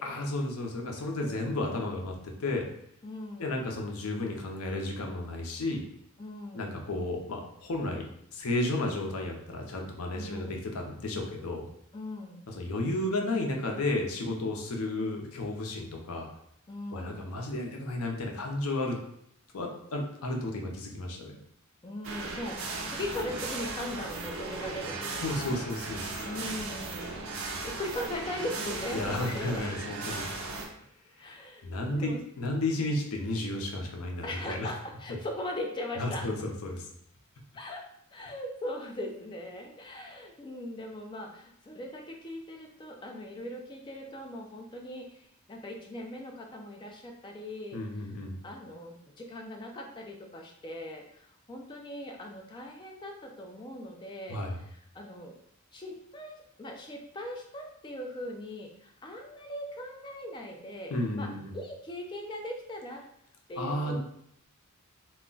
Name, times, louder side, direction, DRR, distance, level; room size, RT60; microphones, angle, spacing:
voice 1, 0.0-2.7 3.4-5.8 6.5-8.1 8.3-11.6 12.5-16.3 16.9-19.0 19.5-21.4 25.2-26.1 28.9-30.3 31.6-34.7 36.0-36.9 47.7-48.4 54.3-54.6 60.9-61.5 63.6-64.0, left 2 dB, 75° left, 1 dB, 0.6 m, -33 dB
voice 2, 3.0-3.5 6.2-6.7 10.1-10.6 11.9-12.4 16.7-17.2 21.8-25.7 26.2-27.1 27.6-29.7 31.2-32.2 34.2-36.3 37.6-37.9 38.1-47.8 48.4-54.4 54.7-55.3 55.7-61.3 61.5-63.0 63.5-64.0, left 1 dB, 20° left, 1 dB, 0.3 m, -40 dB
sound 1, 22.0-30.7, right 3 dB, 65° right, 0.4 m, -37 dB
2.3 x 2.1 x 3.8 m, 0.71 s
head